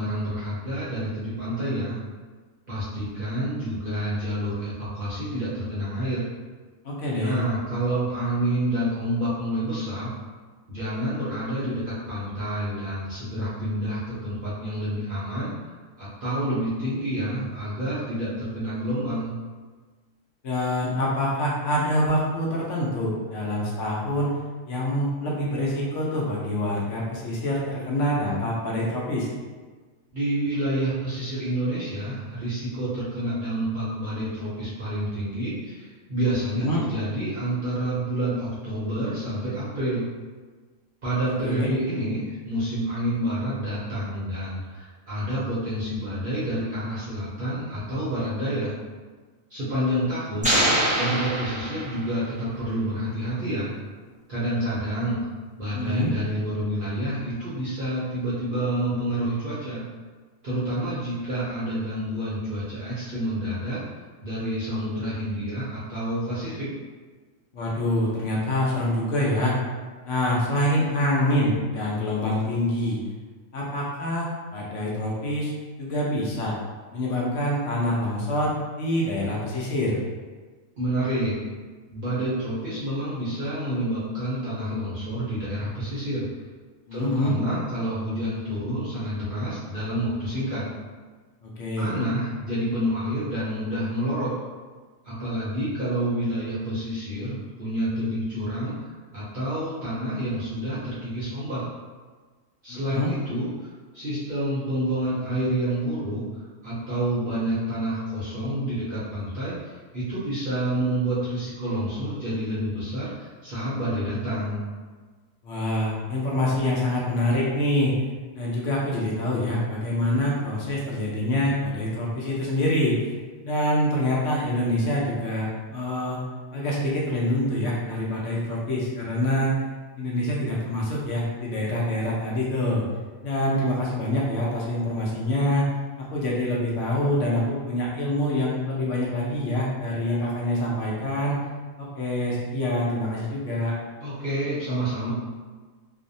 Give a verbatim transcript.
Larang berharga dan tepi pantai ya. Pastikan juga jalur evakuasi tidak tergenang air. Oke deh. Nah, kalau angin dan ombak mulai besar, jangan berada di dekat pantai dan segera pindah ke tempat yang lebih aman atau lebih tinggi ya, agar tidak terkena gelombang. Dan apakah ada waktu tertentu dalam setahun yang lebih berisiko tuh bagi warga pesisir terkena dampak badai tropis? Di wilayah pesisir Indonesia, risiko terkena dampak badai tropis paling tinggi biasanya Hmm, terjadi antara bulan Oktober sampai April. Pada oke. periode ini, musim angin barat datang dan ada potensi badai dari arah selatan atau barat daya. Sepanjang tahun, warga pesisir juga tetap perlu berhati-hati ya. Kadang-kadang badai Mm-mm. dari luar wilayah itu bisa tiba-tiba mempengaruhi cuaca, terutama jika ada gangguan cuaca ekstrim mendadak dari Samudra Hindia atau Pasifik. Waduh, ternyata serem juga ya. Nah, selain angin dan gelombang tinggi, apakah badai tropis juga bisa menyebabkan tanah longsor di daerah pesisir? Menarik, badai tropis memang bisa menyebabkan tanah longsor di daerah pesisir, Mhm. terutama kalau hujan turun sangat deras dalam waktu singkat. Oke. Tanah jadi penuh air dan mudah melorot, apalagi kalau wilayah pesisir punya tebing curam atau tanah yang sudah terkikis ombak. Selain Mhm. itu, sistem pembuangan air yang buruk atau banyak tanah kosong di dekat pantai itu bisa membuat risiko longsor jadi lebih besar saat badai datang. Wah, informasi yang sangat menarik nih. Dan juga aku jadi tahu ya bagaimana proses terjadinya badai tropis itu sendiri. Dan ternyata Indonesia juga eh, agak sedikit terlindung tuh ya dari badai tropis karena Indonesia tidak termasuk ya di daerah-daerah tadi tuh. Dan terima kasih banyak ya atas informasinya. Aku jadi lebih tahu dan aku punya ilmu yang lebih banyak lagi ya dari yang kakaknya sampaikan. Oke, sekian. Terima kasih juga. Oke, sama-sama.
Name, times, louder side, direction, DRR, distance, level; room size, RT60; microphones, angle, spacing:
voice 1, 0.0-2.0 2.7-6.3 7.2-10.1 10.7-15.5 16.0-19.3 30.1-40.1 41.0-48.7 49.5-50.6 50.9-53.7 54.3-55.2 55.6-59.8 60.4-63.8 64.2-66.7 80.8-81.3 81.9-86.3 86.9-90.7 91.8-94.3 95.0-101.6 102.6-103.7 103.9-106.2 106.6-114.6 144.0-145.1, right 1 dB, 55° right, -10 dB, 0.6 m, -28 dB
voice 2, 6.8-7.4 20.4-24.4 24.7-29.3 36.4-36.8 41.4-41.7 55.7-56.1 67.5-69.5 70.0-73.0 73.5-75.5 75.8-76.5 76.9-80.0 86.9-87.3 91.4-91.9 102.7-103.1 115.4-117.9 118.3-123.1 123.4-126.2 126.5-129.5 130.0-132.8 133.2-135.7 136.0-141.4 141.8-143.7, left 1 dB, 70° left, -4 dB, 0.9 m, -25 dB
sound 1, 50.4-52.3, right 1 dB, 10° right, 0.3 m, -24 dB
2.5 x 2.0 x 2.6 m, 1.4 s
omnidirectional pair, 1.4 m